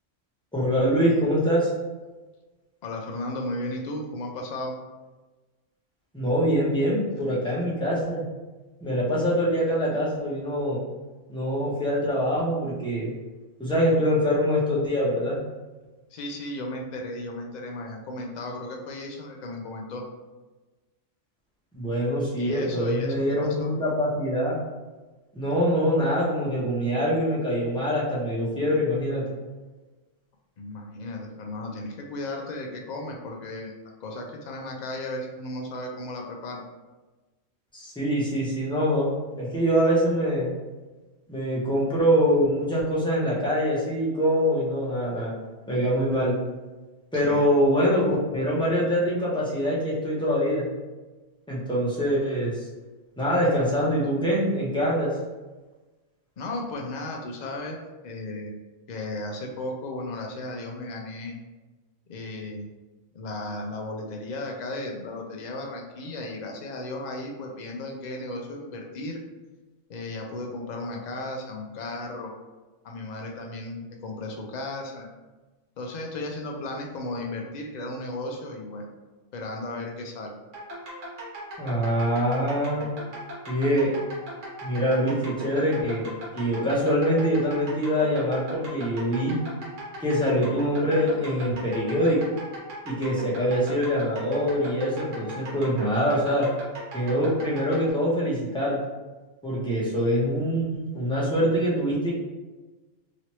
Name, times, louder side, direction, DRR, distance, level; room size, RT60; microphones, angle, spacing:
voice 1, 0.5-1.7 6.1-8.2 8.8-10.8 11.3-13.1 13.6-15.4 21.7-24.6 25.3-29.2 37.7-40.5 41.3-45.3 45.7-46.3 47.1-50.7 51.5-52.5 53.2-55.1 81.6-82.9 83.5-83.9 84.6-86.1 86.3-89.4 90.0-92.2 92.9-96.5 96.9-98.8 99.4-102.1, equal, 5° left, -6 dB, 0.7 m, -24 dB
voice 2, 2.8-4.8 16.1-20.0 22.4-23.7 30.6-33.7 34.0-36.6 47.1-47.4 56.4-57.8 58.0-58.5 58.9-61.3 62.1-62.7 63.1-69.2 69.9-72.3 72.8-75.1 75.8-78.9 79.3-80.3, left 2 dB, 55° left, 1 dB, 0.5 m, -35 dB
sound 1, 80.5-97.9, equal, 80° right, 1.4 m, -39 dB
3.0 x 3.0 x 2.9 m, 1.2 s
omnidirectional pair, 1.3 m